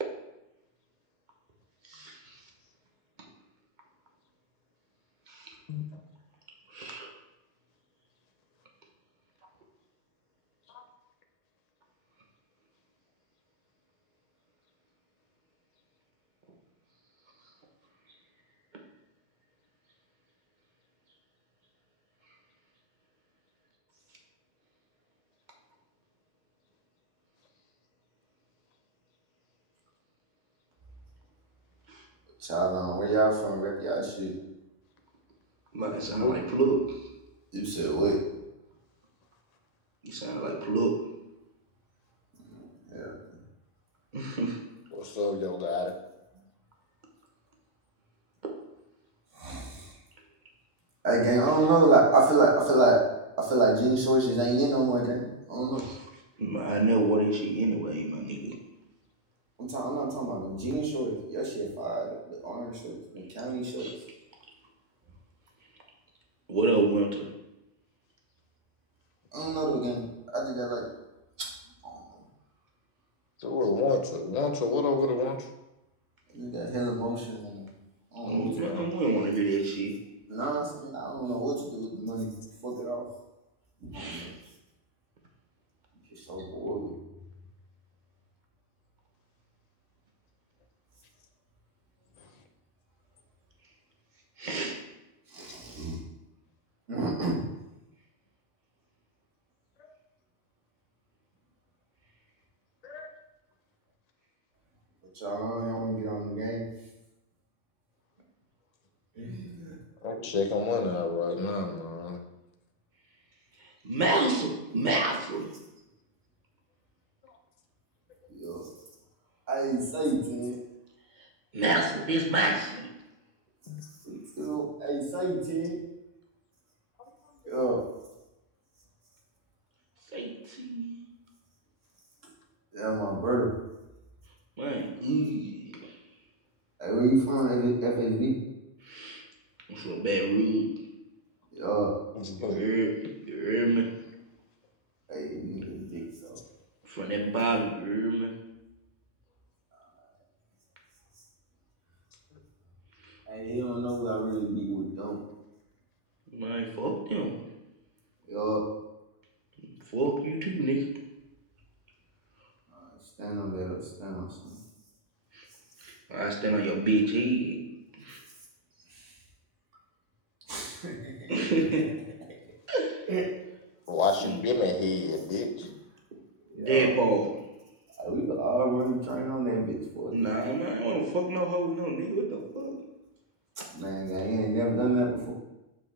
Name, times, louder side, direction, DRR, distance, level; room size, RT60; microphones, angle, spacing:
voice 1, 1.8-2.4 5.3-5.5 6.7-7.1 31.9-32.0 35.7-37.1 40.0-40.9 44.1-44.6 48.4-48.5 55.8-56.0 56.4-58.5 63.8-63.9 66.5-67.3 78.2-79.9 83.9-84.3 94.4-94.7 113.6-115.5 121.5-122.9 130.1-131.0 134.6-136.0 138.8-139.2 139.7-140.7 142.4-142.9 143.2-143.9 146.8-148.3 153.0-153.1 156.3-157.3 159.9-160.8 165.3-165.4 165.8-167.6 168.0-168.2 171.3-171.8 172.7-173.0 174.2-174.4 176.5-177.3 180.1-182.7, right 2 dB, 40° right, 1 dB, 1.2 m, -28 dB
voice 2, 32.4-34.4 37.5-38.2 42.4-43.1 49.3-49.9 51.0-53.0 53.4-55.8 59.7-63.9 69.3-70.1 70.3-70.8 71.4-71.5 71.8-72.0 76.3-77.7 78.1-78.5 80.3-82.3 82.6-83.1 83.8-84.3 86.1-87.0 95.3-96.0 96.9-97.4 105.1-106.6 109.2-109.8 110.1-110.4 118.3-118.7 119.5-120.6 124.0-125.8 127.5-127.8 132.7-133.5 136.8-138.3 141.5-141.9 145.1-146.4 153.3-155.2 158.3-158.6 162.7-162.9 163.2-164.6 168.9-169.0 170.5-171.8 173.1-173.2 176.5-176.9 178.0-180.3 183.7-185.3, right 2 dB, 85° right, -2 dB, 1.8 m, -28 dB
voice 3, 44.9-45.9 73.4-75.5 78.2-78.9 102.8-103.1 110.0-112.2 123.7-123.8 142.1-142.6 173.9-175.7, left 3 dB, 40° left, 4 dB, 0.7 m, -29 dB
7.1 x 5.5 x 3.4 m, 0.94 s
omnidirectional pair, 1.2 m